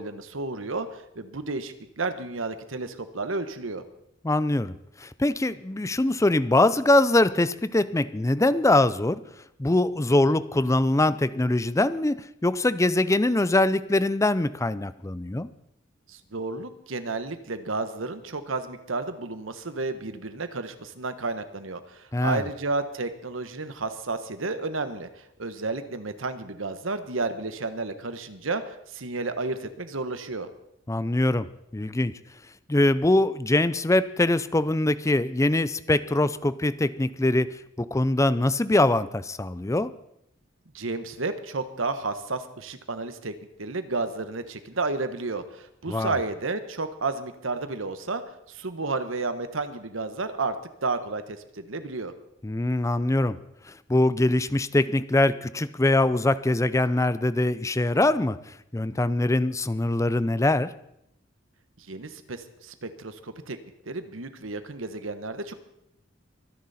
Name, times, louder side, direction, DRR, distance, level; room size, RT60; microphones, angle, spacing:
voice 1, 0.0-3.8 16.1-30.5 40.7-48.2 48.5-50.6 50.8-52.1 61.8-63.6 63.9-65.5, right 3 dB, 90° right, 10 dB, 1.3 m, -32 dB
voice 2, 4.2-4.7 5.0-9.2 9.6-15.5 22.1-22.4 30.9-31.5 31.7-32.1 32.7-37.5 37.8-39.9 45.9-46.1 52.4-53.4 53.7-60.7, left 2 dB, 15° left, 15 dB, 0.5 m, -23 dB
24.0 x 10.5 x 4.2 m, 0.79 s
head